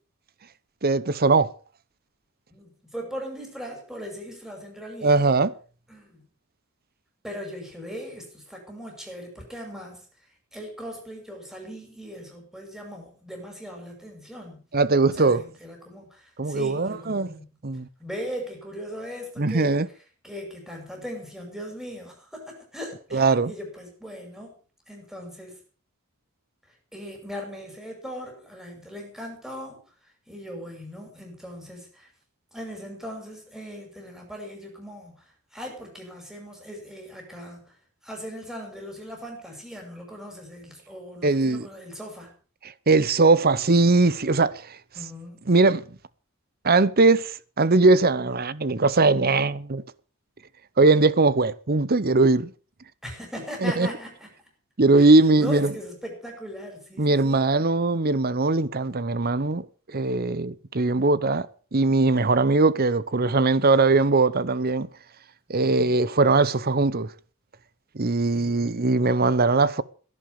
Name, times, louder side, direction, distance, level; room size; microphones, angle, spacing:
voice 1, 0.8-1.5 5.0-5.5 14.7-15.4 16.4-17.3 17.6-17.9 19.4-19.9 23.1-23.5 41.2-41.7 42.9-44.6 45.5-45.8 46.6-49.8 50.8-52.5 53.6-53.9 54.8-55.7 57.0-61.5 61.7-64.9 65.5-67.1 67.9-69.8, right 3 dB, 45° right, 0.9 m, -20 dB
voice 2, 2.5-5.3 5.9-6.3 7.2-14.6 15.1-17.5 18.0-19.8 20.2-24.6 24.9-25.6 26.9-32.1 32.5-37.8 38.0-42.4 45.0-45.5 53.0-54.5 54.9-57.4 65.6-66.0 68.3-68.6, equal, ahead, 5.9 m, -39 dB
17.0 x 11.0 x 6.7 m
head